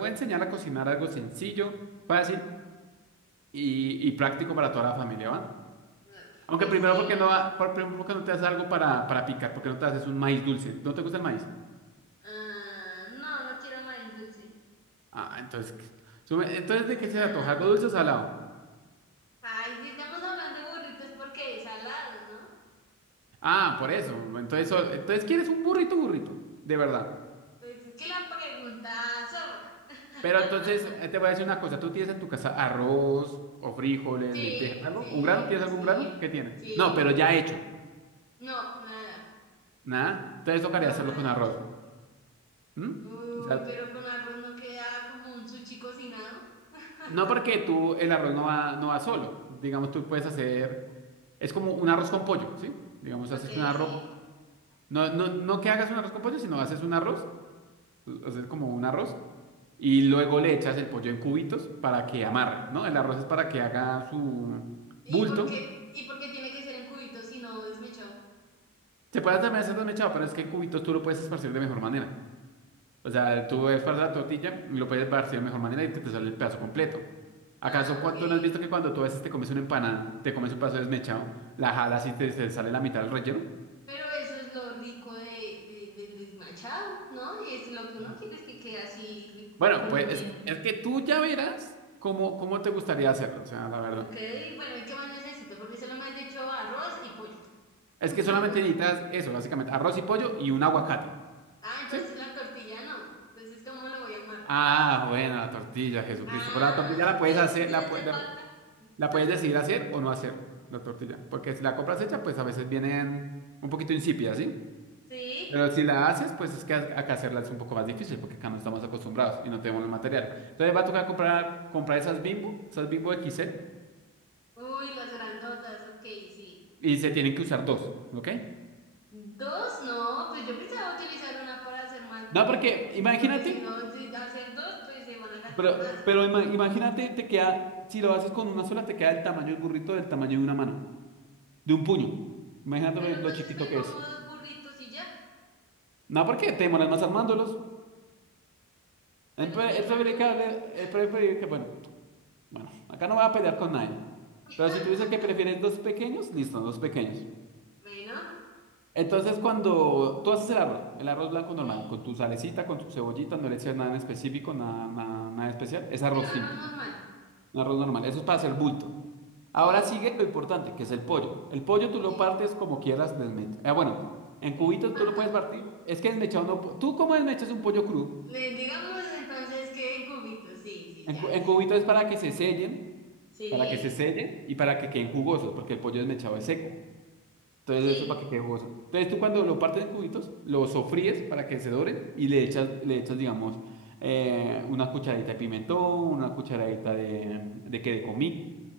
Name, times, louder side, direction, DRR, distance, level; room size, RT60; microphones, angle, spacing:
voice 1, 0.0-1.7 2.1-2.4 3.5-5.4 6.5-11.4 15.1-15.7 16.3-18.3 23.4-26.4 26.7-27.1 30.2-33.3 33.6-36.5 36.8-37.6 39.9-40.2 40.5-41.5 42.8-43.0 43.4-43.6 47.1-50.8 51.4-52.7 53.0-54.0 54.9-57.2 58.1-59.1 59.8-64.6 65.1-65.5 69.1-72.1 73.0-77.0 77.6-81.3 81.6-83.4 89.6-90.2 90.5-91.6 92.0-94.1 98.0-101.0 101.9-102.0 104.5-108.2 109.0-110.4 110.7-113.2 113.6-114.5 115.5-120.3 120.6-123.5 126.8-127.8 128.1-128.4 132.3-133.6 135.6-135.8 136.1-137.6 137.9-140.8 141.7-142.1 142.7-143.8 146.1-147.5 149.4-151.7 152.5-153.9 154.6-157.2 159.0-166.5 167.5-168.9 169.5-174.0 174.4-178.1 181.1-182.8 183.5-183.7 184.0-186.7 187.7-188.0 188.3-193.6 194.0-198.3, right 5 dB, 80° right, 9 dB, 0.4 m, -27 dB
voice 2, 6.1-7.2 12.2-14.5 17.0-17.5 19.4-22.5 27.6-30.9 34.3-34.7 35.0-35.4 35.7-36.0 36.6-36.9 38.4-39.2 40.8-41.4 43.0-46.4 46.7-47.3 53.3-54.0 65.0-65.6 65.9-68.1 77.6-78.5 83.9-90.5 93.9-97.4 98.1-98.6 101.6-103.1 103.4-104.5 106.3-108.4 109.1-109.4 115.1-115.5 124.6-126.6 129.1-132.6 133.2-136.0 143.0-145.1 149.4-150.3 150.7-151.2 154.5-155.3 157.8-158.3 161.6-161.8 166.1-167.0 169.6-169.8 172.1-172.2 174.6-174.7 174.9-175.1 178.3-181.5 183.3-183.8 187.8-188.1, right 1 dB, 15° left, -2 dB, 0.9 m, -39 dB
7.4 x 3.0 x 5.1 m, 1.3 s
head